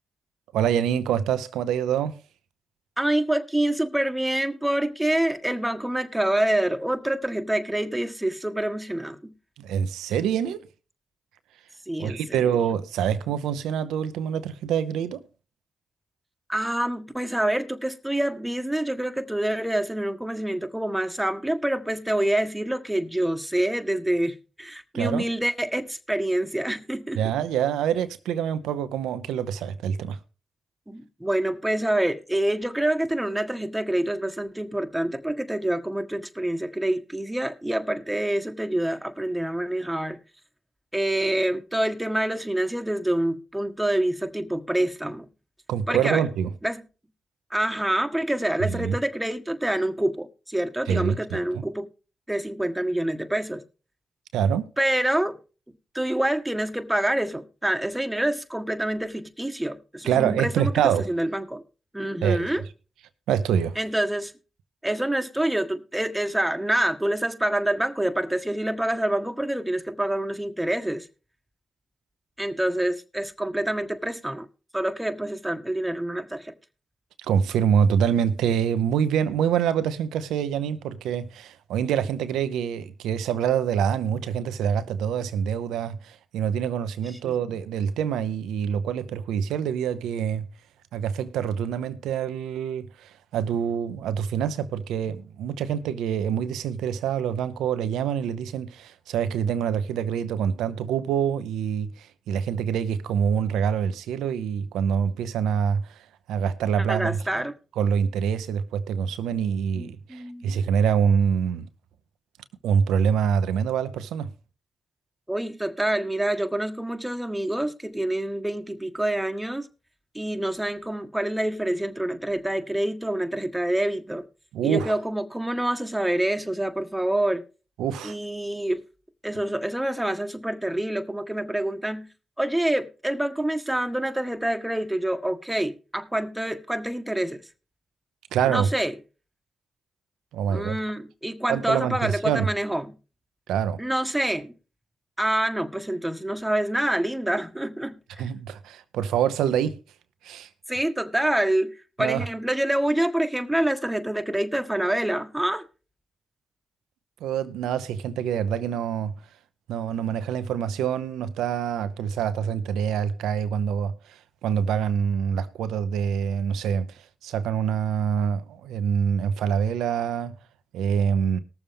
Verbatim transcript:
Hola Janine, ¿cómo estás? ¿Cómo te ha ido todo? Ay, Joaquín, súper bien porque el banco me acaba de dar otra tarjeta de crédito y estoy súper emocionado. ¿En serio, Janine? Sí, en Oye, serio. pero ¿sabes cómo funciona todo el tema de la tarjeta de crédito? Ah, pues a ver, tú que estudias business, yo creo que tú deberías tener un conocimiento como más amplio, pero pues te voy a decir lo que yo sé desde mi Claro. humilde experiencia. Ya, ya. A ver, explícame un poco cómo, qué es lo que sabes del tema. Bueno, pues a ver, eh, yo creo que tener una tarjeta de crédito es bastante importante porque te ayuda como en tu experiencia crediticia y aparte de eso te ayuda a aprender a manejar eh, todo el tema de las finanzas desde un punto de vista tipo préstamo. Porque, a Concuerdo ver, contigo. las, ajá, porque o sea, las tarjetas Sí, de crédito te dan un cupo, ¿cierto? Digamos sí, que te dan un cierto. cupo de cincuenta millones de pesos, Claro. pero tú igual tienes que pagar eso. O sea, ese dinero es completamente ficticio. Eso es Claro, un es préstamo que te está haciendo prestado. el banco. Eso. Ujú. No es tuyo. Entonces, eso no es tuyo, tú, e- esa, nada, tú le estás pagando al banco y aparte sí así le pagas al banco porque tú tienes que pagar unos intereses. Entonces es completamente préstamo, solo que pues está el dinero en una tarjeta. Confirmo totalmente. Muy bien, muy buena la acotación que hace Janine, porque hoy en día la gente cree que, que esa plata de la dan y mucha gente se la gasta toda, se endeuda y no tiene conocimiento Sí. de- del tema, y, y lo cual es perjudicial debido a que, a que afecta rotundamente al, a tu, a tus finanzas, porque mucha gente que es muy desinteresada, los bancos le llaman y les dicen, sabes que te tengo una tarjeta de crédito con tanto cupo, y, y la gente cree que es como un regalo del cielo, y cuando empiezan a a gastar la A plata gastar. con los intereses, después te consumen, y, y se genera un, un problema tremendo para las personas. Uy, total, mira, yo conozco muchos amigos que tienen veintipico de años y no saben cómo- cuál es la diferencia entre una tarjeta de crédito o una tarjeta de débito. Y yo quedo Uf, como, ¿cómo no vas a saber eso? O sea, por favor. uf, Y eso, eso eso me se me hace súper terrible, como que me preguntan, oye, el banco me está dando una tarjeta de crédito. Y yo, ok, ¿a cuánto, cuántos intereses? No claro, sé. oh my God. Mm, ¿y cuánto ¿Cuánto es la vas a pagar de cuota de mantención? manejo? Claro. No sé. Ah, no, pues entonces no sabes nada, linda. Por favor, sal de ahí. Sí, total. Por No, ejemplo, yo le huyo, por ejemplo, a las tarjetas de crédito de Falabella. ¿Ah? pues, no, si hay gente que de verdad que no, no, no maneja la información, no está actualizada la tasa de interés al C A E cuando, cuando pagan las cuotas de, no sé, sacan una en, en Falabella.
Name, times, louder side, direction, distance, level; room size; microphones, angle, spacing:
voice 1, 0.5-2.2 9.6-10.7 12.0-15.2 24.9-25.3 27.1-30.2 45.7-46.5 48.6-49.0 50.9-51.6 54.3-54.7 60.0-61.1 62.2-62.5 63.3-63.8 77.3-90.5 90.9-107.2 107.8-111.7 112.6-114.3 124.5-124.9 127.8-128.1 138.3-138.7 140.3-140.8 141.5-142.5 143.5-143.8 148.2-149.8 150.2-150.5 152.0-152.3 157.2-159.1 159.7-170.4 170.7-171.4, right 8 dB, 90° right, 0.8 m, -25 dB
voice 2, 3.0-9.3 11.9-12.5 16.5-27.2 30.9-40.2 40.9-45.3 45.9-46.2 46.6-46.8 47.5-51.9 52.3-53.6 54.8-55.4 55.9-60.7 61.0-61.6 61.9-62.6 63.8-64.3 64.8-71.1 72.4-74.5 74.7-76.5 87.2-87.4 106.9-107.5 109.8-110.6 115.3-119.7 120.1-124.3 124.6-127.4 128.0-128.8 129.2-132.1 132.4-137.4 138.5-138.9 140.5-142.9 143.8-144.5 145.2-148.0 150.7-155.6, right 1 dB, 10° right, 1.6 m, -26 dB
19.5 x 7.1 x 3.5 m
supercardioid pair, 45°, 0 cm